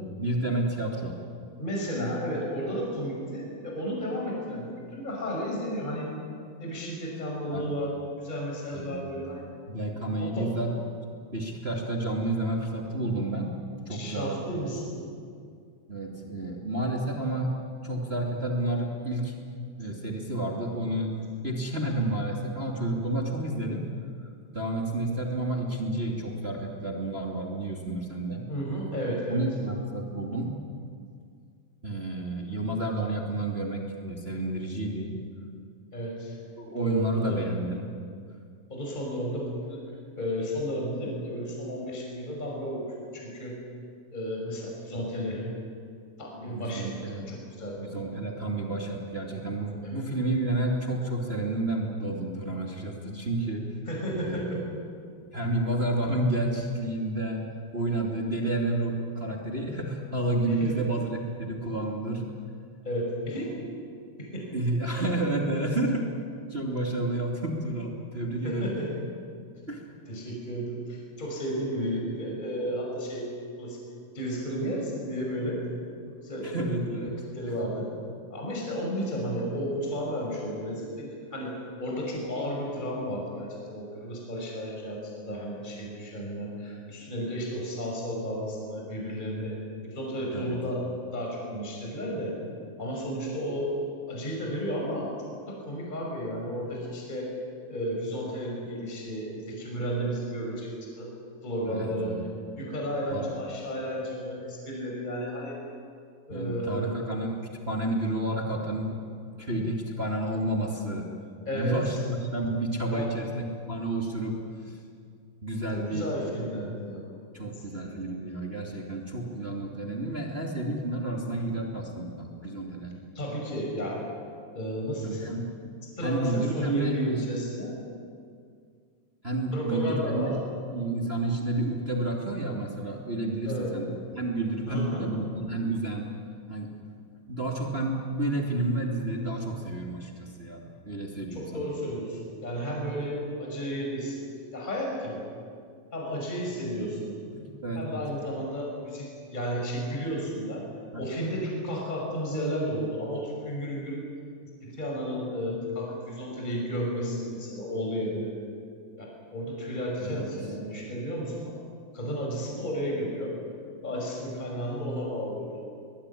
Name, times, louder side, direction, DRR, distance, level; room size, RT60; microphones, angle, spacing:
voice 1, 0.2-1.2 7.5-7.6 8.7-9.1 9.7-10.7 11.3-13.5 13.8-14.5 15.9-17.5 17.8-19.4 19.8-21.1 21.4-23.8 24.5-28.4 29.3-30.5 31.8-35.1 36.6-37.9 46.4-47.3 47.8-53.6 54.1-54.4 55.3-57.4 57.7-62.2 64.5-66.0 66.5-68.7 69.7-70.0 76.4-77.1 90.3-90.5 101.6-102.2 103.1-103.3 106.3-107.4 107.7-109.0 109.4-111.1 111.5-114.4 114.6-114.8 115.4-116.1 117.3-122.9 125.0-125.5 126.0-127.2 129.2-130.3 130.7-136.0 136.5-136.7 137.3-141.7 147.3-148.0 150.9-151.0 160.0-160.3, right 2 dB, 25° right, 0 dB, 1.2 m, -30 dB
voice 2, 1.6-6.1 6.6-9.4 10.2-10.5 13.9-15.0 28.5-29.4 35.9-36.4 36.8-37.4 38.7-39.8 40.2-42.9 43.1-43.6 44.1-45.4 46.2-47.8 49.8-50.0 53.9-54.6 60.6-60.7 62.8-63.6 64.2-64.5 64.9-65.0 68.4-68.9 70.1-73.3 73.6-73.8 74.1-75.6 76.1-76.6 77.0-77.9 78.3-89.6 89.8-90.8 91.1-92.4 92.8-93.7 94.1-95.1 95.5-97.3 97.7-101.1 101.4-102.2 102.6-105.6 106.3-107.0 111.5-112.0 112.9-113.1 115.7-117.1 117.6-118.0 123.1-124.0 124.5-125.3 126.0-127.7 129.5-130.4 133.5-133.7 134.7-135.0 141.3-145.3 145.9-147.1 147.7-150.7 151.0-154.0 154.6-158.3 159.0-161.6 161.9-163.3 163.8-165.6, equal, 10° left, -1 dB, 5.6 m, -33 dB
22.5 x 21.5 x 9.9 m, 2.2 s
omnidirectional pair, 5.8 m